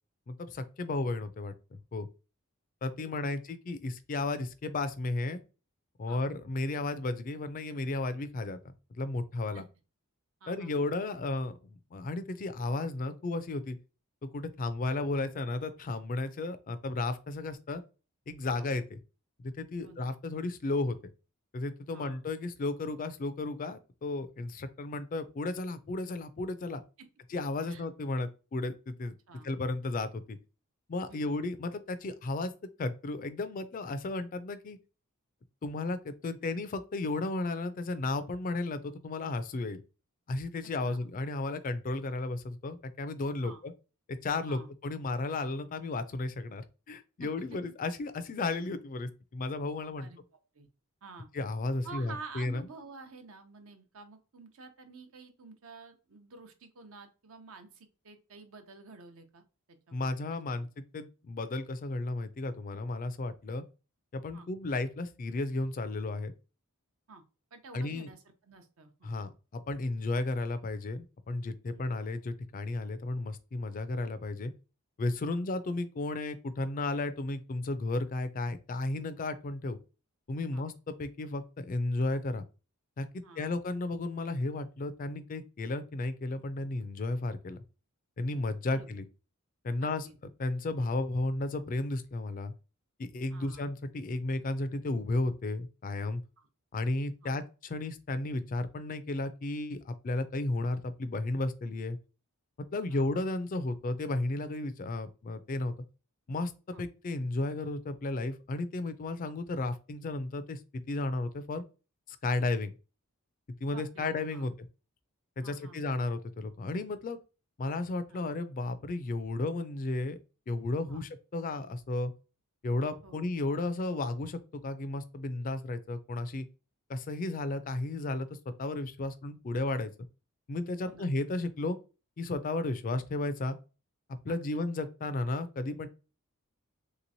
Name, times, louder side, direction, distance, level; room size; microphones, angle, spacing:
voice 1, 0.3-2.1 2.8-5.4 6.0-8.6 8.9-9.6 10.5-13.8 14.2-17.8 18.3-19.0 19.4-21.0 21.5-26.8 27.3-29.1 29.4-30.4 30.9-32.5 32.8-34.8 35.6-39.8 40.3-43.7 44.1-50.1 51.3-52.7 59.9-63.6 64.1-66.3 67.7-68.1 69.0-74.5 75.0-79.8 80.3-82.4 83.0-87.6 88.2-89.0 89.6-90.1 90.4-92.5 93.0-96.2 96.7-102.0 102.6-105.7 106.3-106.5 106.8-111.6 112.1-112.7 113.6-114.5 115.4-117.2 117.6-120.2 120.5-122.1 122.6-126.5 126.9-128.3 128.6-129.9 130.5-131.8 132.2-133.6 134.2-135.9, left 2 dB, 40° left, 0.4 m, -34 dB
voice 2, 3.0-3.4 6.1-6.2 9.5-9.6 10.4-10.9 18.5-18.7 19.8-20.1 21.9-22.2 27.0-27.1 27.7-27.9 29.3-29.5 31.1-31.4 40.8-41.1 43.4-43.6 44.5-44.7 47.2-47.3 50.0-50.2 50.5-50.7 51.0-51.3 51.8-60.4 64.3-64.5 67.1-67.2 67.5-69.1 71.7-71.9 75.3-75.5 80.5-80.7 83.2-83.6 88.7-88.9 89.8-90.1 93.3-93.7 96.4-96.5 97.2-97.5 102.7-103.1 106.7-106.9 113.7-114.5 115.4-116.0 118.1-118.3 120.9-121.0 123.0-123.3 130.8-131.1 134.3-134.6, right 4 dB, 65° right, 0.7 m, -50 dB
3.3 x 2.9 x 2.6 m
head